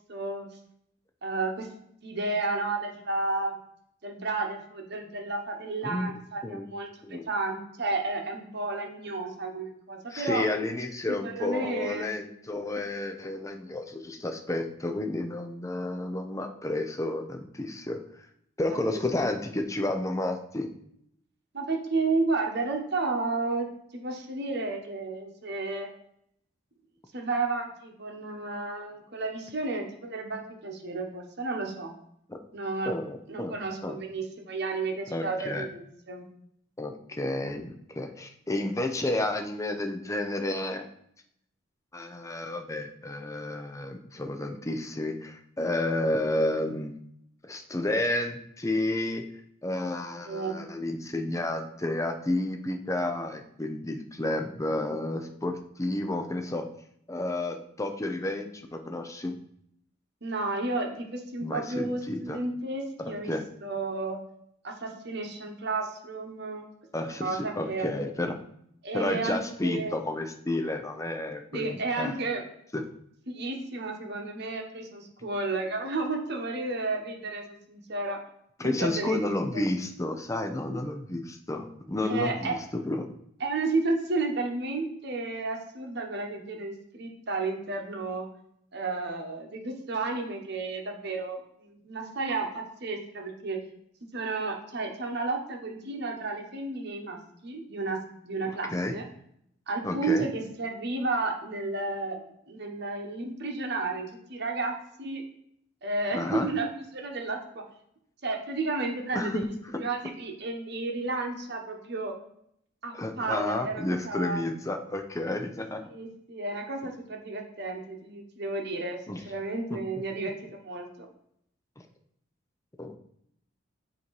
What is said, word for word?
uh, quest'idea, no, della, del brotherhood, della fratellanza che è Mm. molto pesante, cioè è, è un po' lagnosa come cosa, Sì, però all'inizio è un secondo po' me lento e lagnoso su questo aspetto, quindi non, non mi ha preso tantissimo. Però eh, conosco tanti che ci vanno matti. ma perché guarda, in realtà ti posso dire che se, se vai avanti con, eh, con la visione ti potrebbe anche piacere, forse, non lo so. Non, Ah, non ah, conosco ah. benissimo gli anime che hai citato Ok, all'inizio. ok, ok. E invece anime del genere, eh, vabbè, eh, sono tantissimi. Ehm, studenti, eh, Eh, l'insegnante atipica e quindi il club eh, sportivo, che ne so, eh, Tokyo Revenge, lo conosci? no, io di questi un po' Mai più sentita? studenteschi ho Ok. visto Assassination Classroom, questa Ah, sì, sì, cosa che ok, però, però è è già spinto anche, come stile, non è sì, quello. è Eh, anche sì. fighissimo, secondo me, Prison School, che mi ha fatto morire ridere, sono sincera. Non so Prison se l'hai School non l'ho visto. visto, sai, no, non l'ho visto, non l'ho Eh, è, visto proprio. è una situazione talmente assurda quella che viene descritta all'interno eh, di questo anime che è davvero una storia pazzesca perché ci sono, cioè, c'è una lotta continua tra le femmine e i maschi di una, di una Ok, classe, al ok, punto che si arriva nel- nel- nell'imprigionare tutti i ragazzi eh, in ah, una prigione della scuola. Cioè, praticamente prende degli stereotipi e li rilancia proprio a palla. È ah, una li cosa. estremizza, ok. Sì, sì, è una cosa super divertente, ti, ti devo dire. Sinceramente, mi ha divertito molto.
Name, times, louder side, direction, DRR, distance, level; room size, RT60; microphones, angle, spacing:
voice 1, 0.1-0.5 1.2-1.7 2.0-3.6 4.0-10.5 11.2-12.1 18.8-19.0 21.5-23.7 23.9-25.9 27.1-31.9 32.5-33.0 33.3-36.3 50.2-50.6 60.2-63.3 63.6-64.2 64.6-66.7 67.2-67.9 68.8-69.9 71.5-72.4 73.3-78.2 78.6-79.6 82.1-82.6 83.4-88.3 88.7-93.6 94.1-99.0 99.7-102.2 102.5-105.2 105.8-107.6 108.2-112.2 112.8-114.4 115.9-119.0 119.2-121.1, right 3 dB, 55° right, 2 dB, 1.1 m, -32 dB
voice 2, 5.8-6.1 6.4-6.7 7.0-7.3 10.1-18.2 18.6-20.7 32.3-32.4 32.9-34.0 35.1-35.7 36.8-40.8 41.9-46.9 47.4-49.2 49.6-56.6 57.1-59.4 61.4-62.4 63.0-63.4 66.9-68.4 68.9-72.1 72.7-72.8 78.6-83.1 98.5-98.9 99.8-100.3 106.1-106.5 109.1-109.5 109.7-109.8 112.9-115.8 119.1-119.2 119.7-119.8 122.8-123.0, left 2 dB, 15° left, 5 dB, 0.6 m, -31 dB
8.2 x 2.9 x 4.7 m, 0.72 s
head